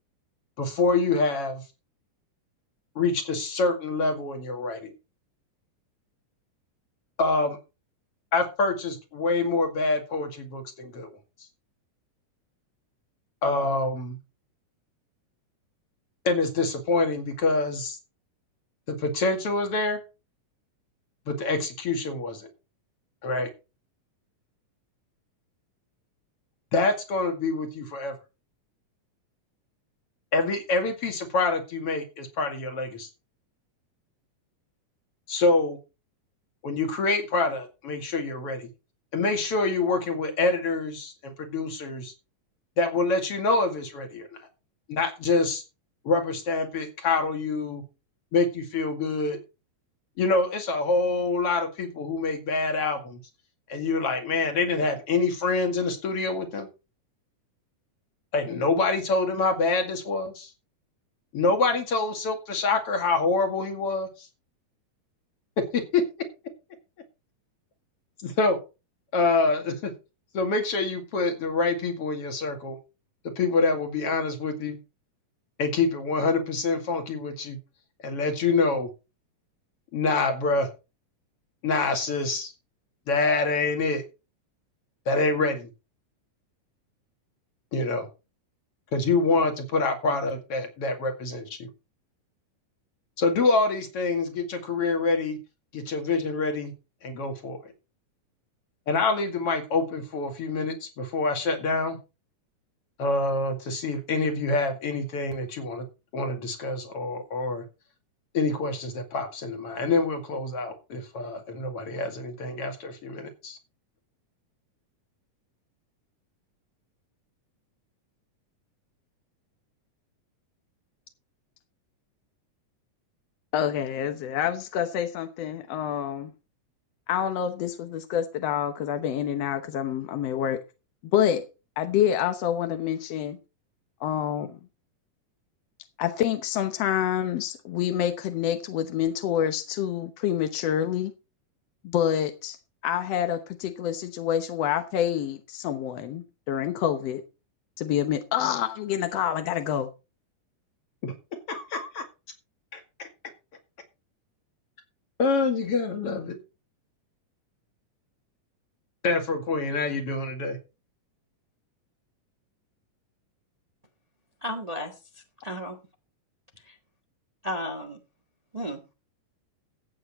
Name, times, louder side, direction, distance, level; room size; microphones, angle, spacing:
voice 1, 0.6-1.6 3.0-4.9 7.2-7.6 8.3-11.1 13.4-14.2 16.2-18.0 18.9-20.0 21.3-22.5 23.2-23.5 26.7-28.2 30.3-33.1 35.3-35.8 36.6-38.7 39.1-42.1 42.8-44.4 44.9-45.6 46.0-47.8 48.3-49.4 50.2-53.2 53.7-56.7 58.3-60.5 61.3-64.3 65.7-66.0 68.2-68.6 69.1-69.9 70.3-72.8 73.4-74.8 75.6-77.6 78.0-78.9 79.9-80.7 81.6-82.5 83.1-84.0 85.1-85.7 87.7-88.1 88.9-91.7 93.2-95.4 95.7-96.7 97.0-97.7 98.9-102.0 103.0-105.9 106.1-107.6 108.3-113.6 151.0-151.1 151.5-152.1 152.7-153.1 155.2-156.4 159.0-160.6, left 3 dB, 45° left, 2.9 m, -26 dB
voice 2, 123.5-126.3 127.1-130.6 131.1-131.4 131.8-133.4 134.0-134.6 136.0-141.1 141.8-142.6 142.8-147.2 147.8-149.9, left 10 dB, 65° left, 1.7 m, -27 dB
voice 3, 164.4-164.9 165.4-165.8 166.7-166.8 167.4-168.0 168.5-168.8, equal, 55° right, 0.4 m, -33 dB
14.0 x 8.7 x 4.2 m
omnidirectional pair, 3.8 m